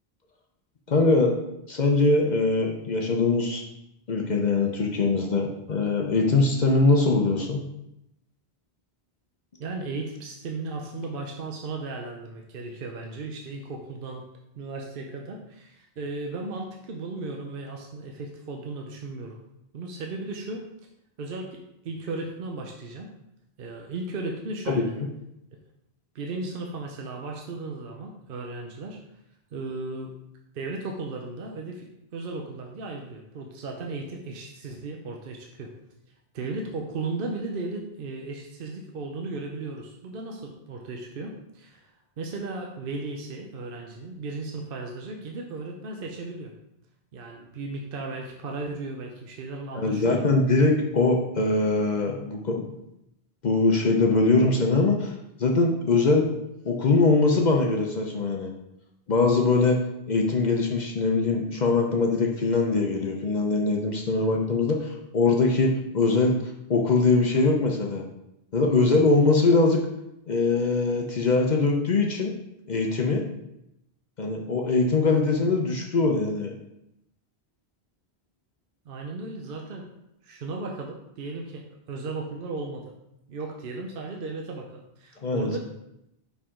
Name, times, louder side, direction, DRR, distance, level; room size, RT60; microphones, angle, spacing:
voice 1, 0.9-3.6 4.1-7.7 24.7-24.8 49.7-52.7 53.4-56.3 56.6-58.5 59.1-59.8 60.1-66.4 66.7-68.0 68.5-69.8 70.3-72.3 72.7-73.2 74.2-76.5 85.2-85.6, left 3 dB, 50° left, 1 dB, 0.7 m, -22 dB
voice 2, 9.6-14.3 14.6-19.4 19.7-20.6 21.2-23.1 23.6-24.9 25.5-25.6 26.1-29.0 29.5-30.2 30.5-35.7 36.3-41.9 42.2-46.5 47.1-50.3 78.9-79.9 80.2-82.9 83.3-85.6, right 3 dB, 65° right, 1 dB, 0.9 m, -35 dB
5.6 x 4.8 x 3.7 m, 0.84 s
omnidirectional pair, 1.1 m